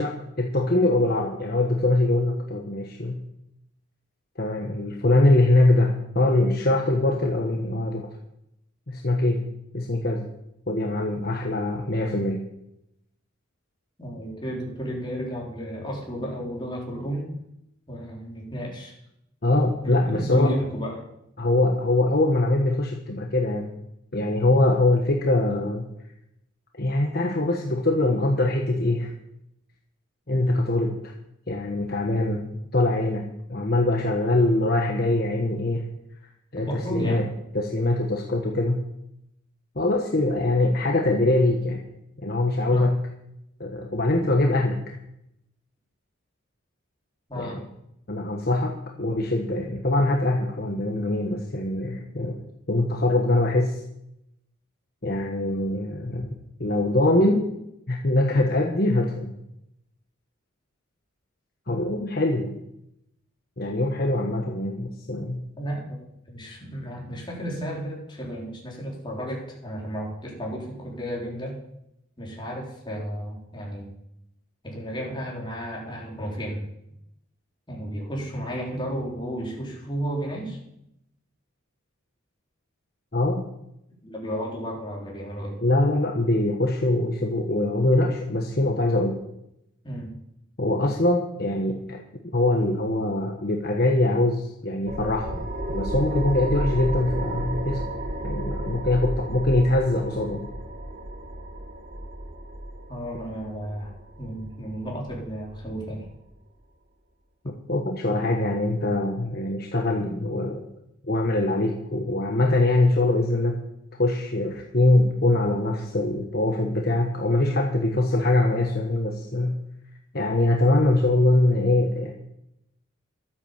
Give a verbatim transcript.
التقييم يبقى بالعربي، يعني هو الدكتور هيجي يقول لك طب ماشي تمام الفلان اللي هناك ده اه مش شرحت البارت الاولاني اه يا دكتور اسمك ايه؟ اسمي كذا، خد يا معلم احلى مية في المية. اه يبتدي الدكتور يبدأ يرجع لأصله بقى ولغته الأم ونتناقش اه لا بس هو ونقيمكم بقى. هو هو اول ما العميل بيخش بتبقى كده يعني يعني هو هو الفكره يعني انت عارف هو بس الدكتور بيبقى مقدر حته ايه انت كطالب يعني تعبان طالع عينك وعمال بقى شغال رايح جاي يا عيني ايه آه، قرفان يعني. تسليمات تسليمات وتاسكات وكده. هو بس بيبقى يعني حاجه تقديريه ليك يعني يعني هو مش اه عاوزك آه، وبعدين تبقى جايب اهلك اه يعني. انا انصحك وبشده يعني طبعا هات اهلك طبعا ده يوم جميل بس يعني يوم التخرج ده انا بحس يعني آه، لو ضامن انك هتأدي هاتهم. هو يوم حلو يعني يوم حلو عامة يعني بس لا مش مش فاكر السنة اللي فاتت في ال- مش الناس اللي اتخرجت، أنا عشان ما كنتش موجود في الكلية اليوم ده مش عارف آه، يعني اللي جايب أهله معاه أهله كانوا فين، يعني بيخشوا معاه يحضروا وهو يشوفوه وهو بيناقش اه ولا بيقعدوا بره ولا بيعملوا إيه؟ لا لا لا بيخشوا ويسيبوا ويقعدوا يناقشوا بس في نقطة عايز أقولها. مم. هو أصلا يعني هو ال- هو بيبقى جاي عاوز يعني يفرحهم بس هو ممكن يكون بيأدي وحش جدا فيسقط يعني ما- ممكن ياخد طق- ممكن يتهزأ قصادهم. اه ما- من من النقط اللي مخوفاني. ما تخافش ولا حاجة يعني أنت يعني اشتغل و- واعمل اللي عليك وعامة يعني إن شاء الله بإذن الله تخش في تيم تكون على نفس التوافق بتاعك أو مفيش حد بيفصل حاجة على مقاسه يعني بس يعني نتمنى إن شاء الله إن إيه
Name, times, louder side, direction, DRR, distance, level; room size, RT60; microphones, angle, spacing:
voice 1, 0.0-3.2 4.4-8.1 8.9-9.5 9.7-10.2 10.7-12.4 19.4-20.5 21.4-23.7 24.1-25.8 26.8-29.1 30.3-31.1 31.5-33.2 33.5-35.9 36.5-37.3 37.5-38.8 39.7-41.8 42.2-43.0 43.6-45.0 47.4-47.6 48.1-52.4 52.7-53.8 55.0-56.3 56.6-57.5 57.9-59.3 61.7-62.5 63.6-65.4 83.1-83.4 85.6-89.2 90.6-92.0 92.3-97.8 98.2-100.5 107.4-110.6 111.1-113.6 114.0-119.6 120.1-122.1, left 2 dB, 50° left, 1 dB, 1.4 m, -23 dB
voice 2, 14.0-17.4 17.9-19.0 19.8-21.0 36.7-37.3 42.6-42.9 47.3-47.6 65.6-66.0 66.3-71.6 72.2-73.9 74.6-76.6 77.7-80.6 84.0-85.6 89.8-90.1 102.9-103.9 104.2-106.1, equal, 25° left, -2 dB, 4.1 m, -33 dB
sound 1, 94.9-105.9, right 1 dB, 45° right, 1.9 m, -32 dB
13.0 x 9.6 x 7.3 m, 0.80 s
head